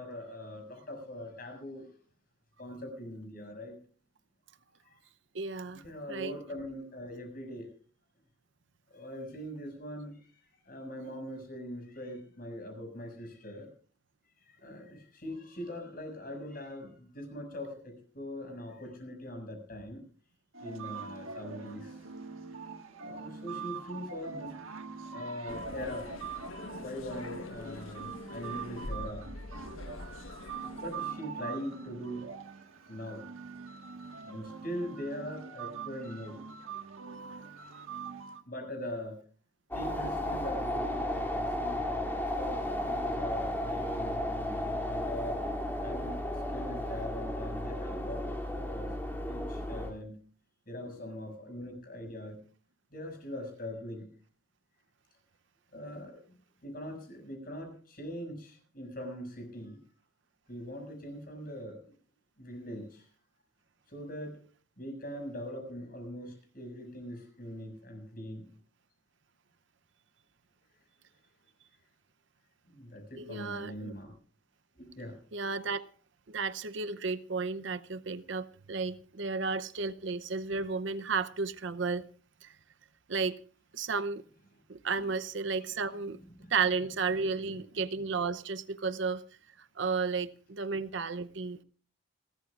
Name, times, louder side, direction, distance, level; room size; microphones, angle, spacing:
voice 1, 0.0-2.0 2.6-3.8 4.9-5.0 5.8-7.7 8.9-13.7 14.4-20.0 20.6-22.1 22.5-24.5 25.1-26.1 26.8-29.3 30.2-30.5 30.8-33.4 34.2-36.4 37.7-37.9 38.4-39.2 39.7-42.1 42.4-45.4 45.8-48.9 49.3-50.2 50.7-52.4 52.9-54.1 55.7-56.3 56.6-59.8 60.5-61.9 62.4-63.1 63.9-64.4 64.8-68.5 72.6-74.1 74.8-75.2 85.0-85.1 85.5-85.7 86.1-86.5, left 1 dB, 45° left, 6.4 m, -42 dB
voice 2, 5.3-5.8 6.1-6.3 73.2-73.9 75.3-75.8 76.3-82.0 82.4-82.5 83.1-83.3 83.7-84.2 84.7-86.2 86.5-89.2 89.8-91.6, right 4 dB, 65° right, 0.7 m, -33 dB
sound 1, 20.5-38.4, right 6 dB, 85° right, 1.6 m, -43 dB
sound 2, 25.5-31.2, left 2 dB, 80° left, 1.3 m, -44 dB
sound 3, 39.7-49.9, left 1 dB, 10° left, 2.6 m, -34 dB
28.5 x 13.5 x 2.4 m
head